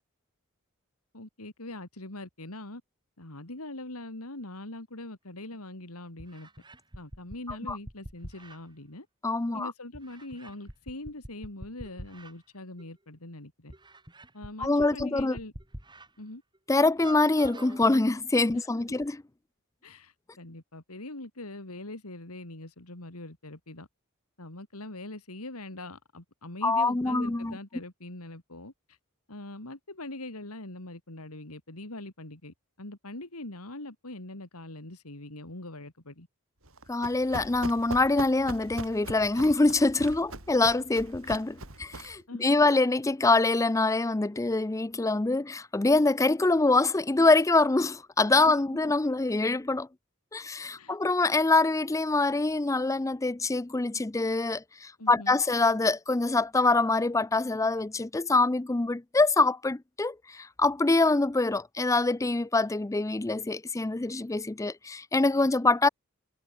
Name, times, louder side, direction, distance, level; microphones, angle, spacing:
voice 1, 1.1-2.8 3.2-6.5 7.0-9.1 9.5-13.7 14.3-15.5 16.2-16.4 18.5-18.7 19.8-23.9 24.4-29.0 29.3-36.3 42.3-42.6 48.5-48.6 50.8-51.0 55.0-55.4, left 2 dB, 80° left, 3.4 m, -42 dB
sound 1, 5.5-5.6 6.2-8.6 9.9-12.3 12.8-12.9 13.7-16.1 16.5-16.6 17.0-18.0, right 1 dB, 20° right, 3.9 m, -45 dB
voice 2, 9.2-9.7 14.6-15.4 16.7-19.2 26.6-27.6 36.9-49.9 50.3-65.9, left 3 dB, 15° left, 0.5 m, -25 dB
Run, 36.6-42.2, right 2 dB, 65° right, 7.9 m, -41 dB
head